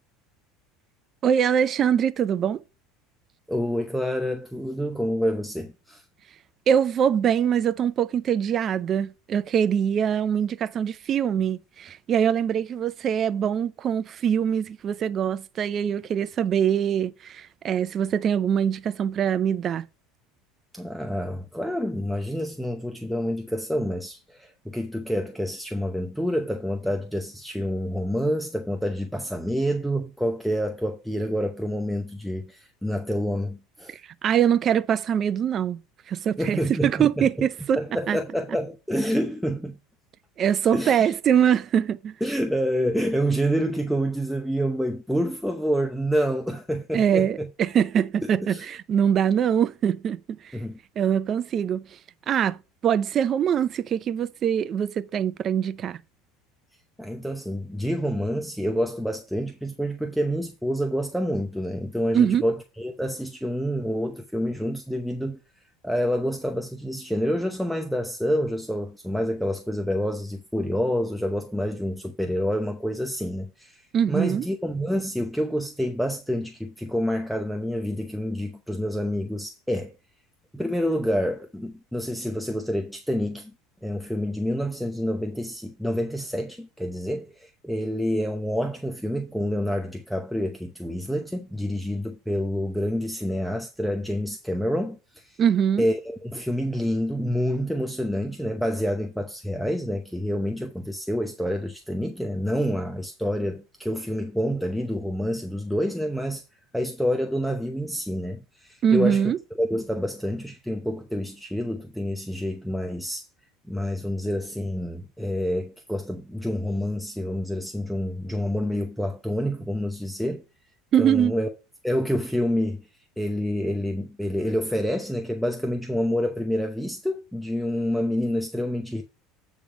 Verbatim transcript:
Oi, Alexandre, tudo bom? Oi, Clara, tudo? Como vai você? Eu vou bem, mas eu tô um pouco entediada. Eu queria uma indicação de filme. E aí eu lembrei que você é bom com filmes que você gosta, e aí eu queria saber, é, se você tem alguma indicação para me dar. Ah, claro, imagina se não vou te dar uma indicação, mas o que que tu quer? Tu quer assistir uma aventura? Tá com vontade de assistir um romance? Tá com vontade de passar medo? Qual que é a tua pira agora pro momento de na telona? Ah, eu não quero passar medo, não, porque eu sou péssima com isso. Eu sou péssima. É, é um gênero que, como diz a minha mãe, por favor, não. É. Não dá, não. Eu não consigo. Ah, pode ser romance. O que que você você tem para indicar? Ah, então, assim, de romance eu gosto bastante, principalmente porque a minha esposa gosta muito, né? Então a gente Uhum. volta e meia assistir um ou outro filme juntos devido a ela gostar bastante desse gênero. Eu já sou mais da ação, já sou, sou mais aquelas coisas velozes e furiosas, já gosto mais de um super-herói, uma coisa assim, né? Mas Uhum. de romance, o que eu gostei bastante, que ficou marcado na minha vida, que eu indico para os meus amigos, é, em primeiro lugar, não sei se você gostaria de Titanic, é um filme de mil novecentos e noventa e cinco, noventa e sete, quer dizer, ele é um ótimo filme com Leonardo DiCaprio e a Kate Winslet, dirigido pelo grande cineasta James Cameron. Uhum. É um filme lindo, muito emocionante, né? Baseado em fatos reais, né? Que realmente aconteceu a história do Titanic, né? Não a história que o filme conta ali do romance dos dois, né? Mas a história do navio em si, né? Eu acho que Uhum. você vai gostar bastante. Acho que tem um pouco teu estilo. Tu tem esse jeito mais, mais vamos dizer assim, é, que gosta de um romance, vamos dizer assim, de um, de um amor meio platônico, vamos dizer. Então é, é o que o filme ele, ele, ele, ele oferece, né? Que é basicamente um amor à primeira vista de uma menina extremamente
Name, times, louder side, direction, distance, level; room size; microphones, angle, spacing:
voice 1, 1.2-2.6 6.7-19.8 33.9-35.8 36.1-37.8 38.1-38.2 40.4-42.1 46.9-50.4 51.0-51.8 52.3-56.0 62.1-62.4 73.9-74.5 95.4-95.9 108.8-109.4 120.9-121.4, right 8 dB, 35° right, 0.5 m, -23 dB
voice 2, 3.5-6.0 20.7-33.9 36.4-37.3 37.8-39.8 40.7-41.1 42.2-47.5 48.5-48.7 50.5-50.8 57.0-65.4 65.8-73.8 74.1-79.9 80.5-83.5 83.8-95.4 95.8-106.4 106.7-109.3 109.6-113.3 113.7-120.4 121.0-121.5 121.8-122.8 123.2-129.0, equal, ahead, 0.8 m, -28 dB
8.4 x 3.6 x 6.1 m
supercardioid pair, 125°, 0 cm